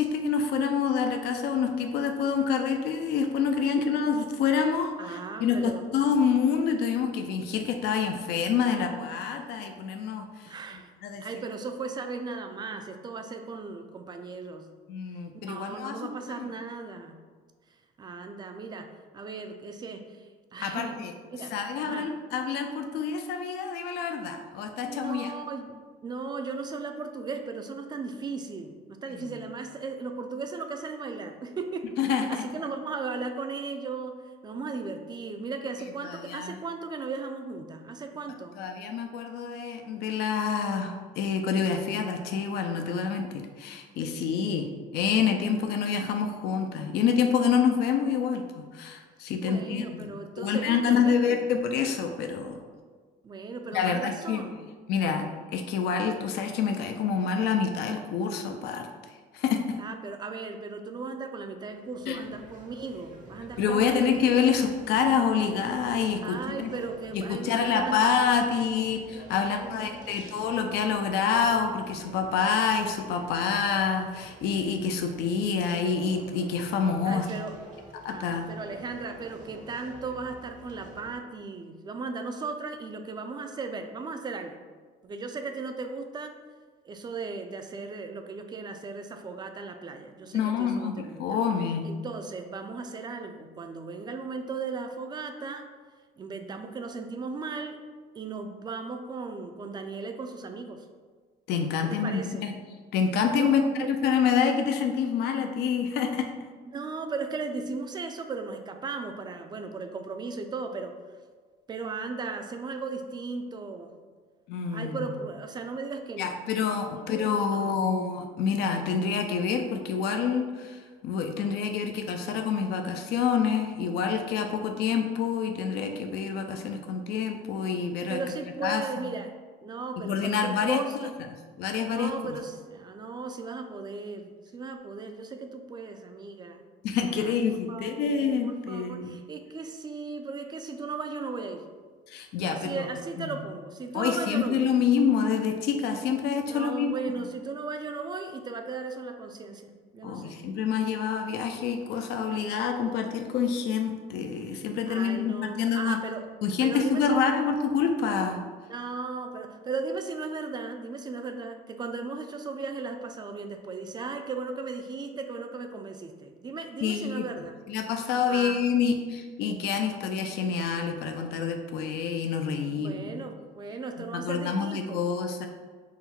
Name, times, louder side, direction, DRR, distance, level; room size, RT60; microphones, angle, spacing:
voice 1, 0.0-10.5 11.0-11.2 14.9-16.0 16.4-16.5 20.6-21.1 21.5-25.3 32.0-32.4 36.0-36.6 38.6-50.1 50.4-52.6 53.7-54.4 54.9-58.9 59.3-59.6 62.1-62.2 63.6-66.7 67.1-77.3 78.0-78.5 90.3-91.9 101.5-102.6 102.9-103.6 103.9-106.3 114.5-115.0 116.2-128.2 128.6-129.2 130.1-130.8 131.6-132.1 136.8-139.2 142.1-142.9 143.2-143.3 143.9-146.9 150.0-156.0 156.4-158.4 166.8-167.2 167.7-173.0 174.1-175.5, left 6 dB, 75° left, 5 dB, 0.4 m, -27 dB
voice 2, 5.0-5.9 10.5-10.9 11.2-14.7 15.3-17.2 18.0-21.1 21.3-22.1 24.8-38.6 49.3-51.4 53.2-54.6 54.9-55.0 59.8-64.2 66.2-68.2 68.5-68.7 69.3-70.8 77.0-77.6 78.1-84.6 85.0-86.4 86.8-91.4 91.8-95.7 96.2-97.8 98.2-100.8 101.8-102.5 103.3-103.9 106.7-110.9 111.7-113.9 114.7-116.4 116.9-117.8 128.1-129.3 129.6-131.1 131.9-136.6 137.2-137.4 137.7-141.7 142.5-144.7 146.5-150.4 154.9-156.2 156.6-157.3 158.7-167.6 168.3-168.6 172.7-175.0, right 4 dB, 25° right, 6 dB, 0.4 m, -37 dB
sound 1, 61.4-81.2, right 2 dB, 50° right, 0.8 m, -48 dB
3.8 x 2.1 x 4.3 m, 1.5 s
cardioid pair, 110°, 17 cm